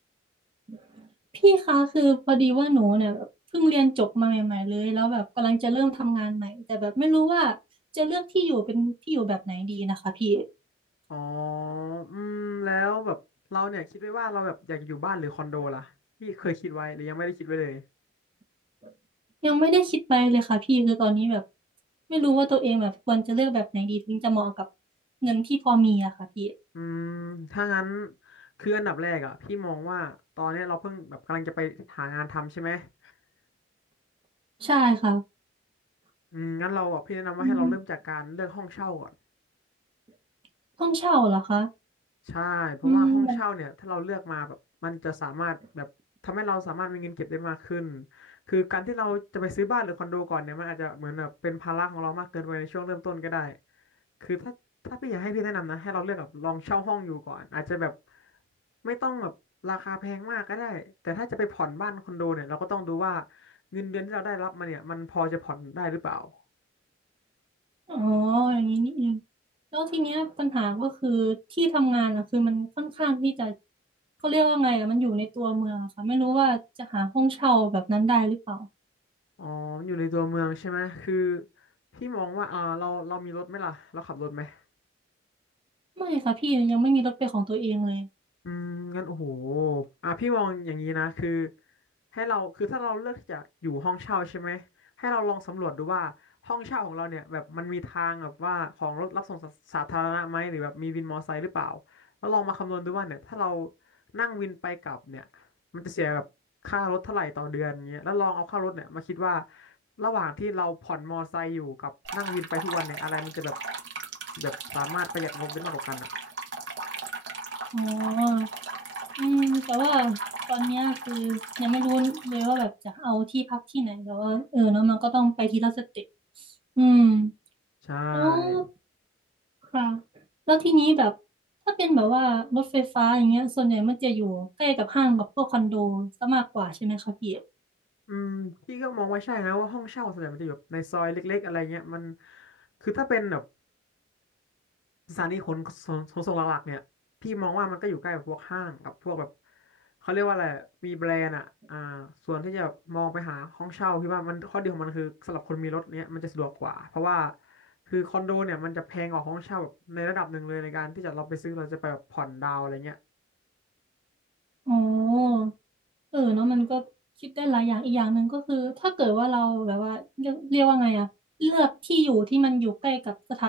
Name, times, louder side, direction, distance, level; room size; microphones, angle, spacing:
voice 1, 1.4-3.3 3.5-7.6 7.9-10.4 19.4-21.4 22.1-24.6 25.2-26.5 34.6-35.2 37.4-37.8 40.8-41.7 42.8-43.4 67.9-69.2 69.7-73.5 74.2-78.6 86.0-88.1 117.7-118.5 119.2-120.2 120.5-122.7 122.9-126.0 126.8-127.3 128.1-128.6 129.7-130.0 130.5-131.1 131.7-137.4 164.7-165.5 166.1-166.8 167.2-171.1 171.4-173.4, right 2 dB, 25° right, 0.7 m, -24 dB
voice 2, 11.1-13.2 13.5-15.9 16.2-17.8 26.7-32.9 36.3-39.1 42.3-44.5 44.8-45.9 46.2-53.6 54.2-54.5 54.8-57.9 58.8-59.3 59.6-66.3 79.4-81.5 81.9-84.6 88.4-91.5 92.1-94.6 95.0-96.1 96.4-103.7 104.1-105.4 105.7-106.2 106.6-109.7 110.0-113.5 114.4-116.1 127.8-128.6 138.1-142.5 142.8-143.4 145.1-146.8 147.2-149.3 150.0-163.0, left 4 dB, 70° left, 0.5 m, -31 dB
sound 1, 112.0-122.6, right 3 dB, 65° right, 0.9 m, -37 dB
4.3 x 2.6 x 3.5 m
head